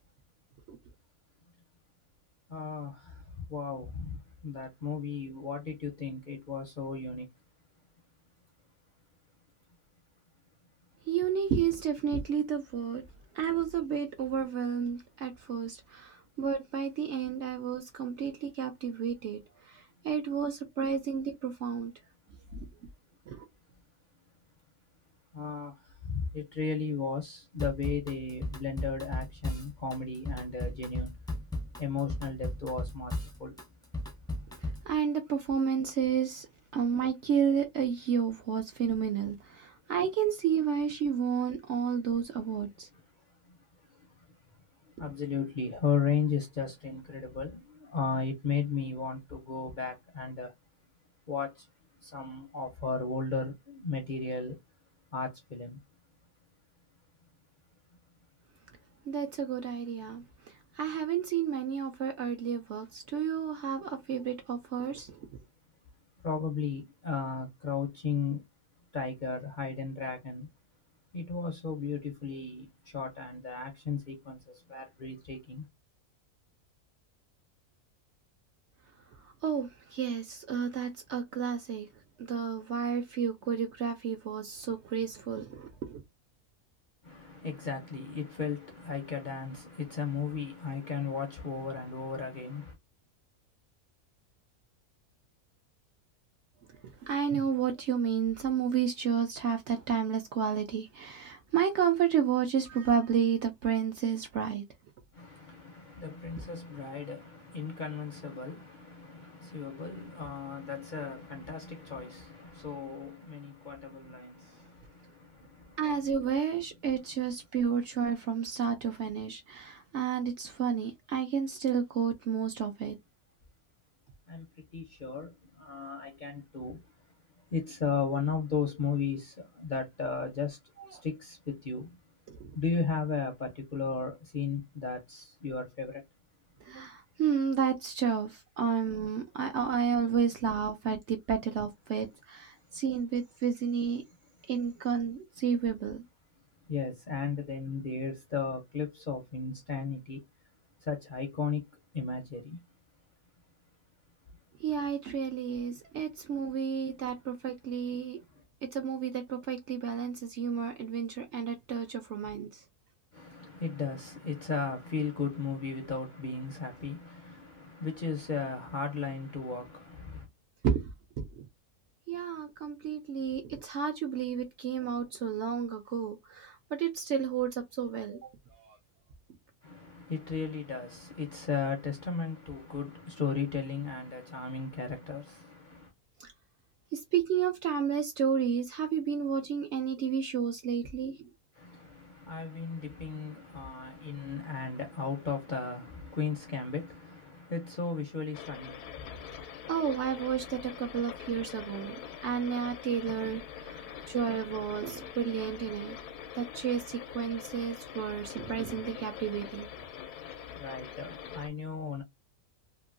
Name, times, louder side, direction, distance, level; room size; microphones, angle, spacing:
voice 1, 2.5-2.9 3.5-4.2 4.4-7.3 25.3-25.7 26.0-31.1 31.8-33.1 33.4-33.5 45.0-47.6 47.9-50.5 51.3-51.5 52.1-54.5 55.1-55.8 66.2-68.4 68.9-70.5 71.1-72.7 72.9-74.4 74.7-75.6 87.1-92.7 105.2-114.3 124.3-124.4 124.7-125.3 125.6-126.8 127.5-130.6 131.0-131.9 132.6-136.0 146.7-150.2 150.9-151.6 151.9-152.6 163.2-170.2 179.6-185.8 191.6-198.8 210.6-212.0, left 5 dB, 50° left, 0.6 m, -35 dB
voice 2, 11.1-13.0 13.3-19.4 19.7-21.9 22.5-22.7 23.3-23.4 34.8-36.5 36.7-42.9 59.1-65.2 79.4-81.9 82.2-86.0 97.0-104.6 115.8-123.0 130.8-130.9 132.3-132.5 136.6-144.0 144.5-146.0 154.6-158.2 158.7-162.6 170.6-170.9 171.2-171.4 172.1-178.3 178.6-178.8 186.2-186.3 186.9-191.3 199.4-206.0 206.3-209.7, right 7 dB, 65° right, 0.7 m, -31 dB
Drum kit / Drum, 27.6-34.9, left 1 dB, 5° left, 0.5 m, -36 dB
sound 1, 198.3-211.5, left 9 dB, 85° left, 1.1 m, -44 dB
2.9 x 2.6 x 2.4 m
omnidirectional pair, 1.6 m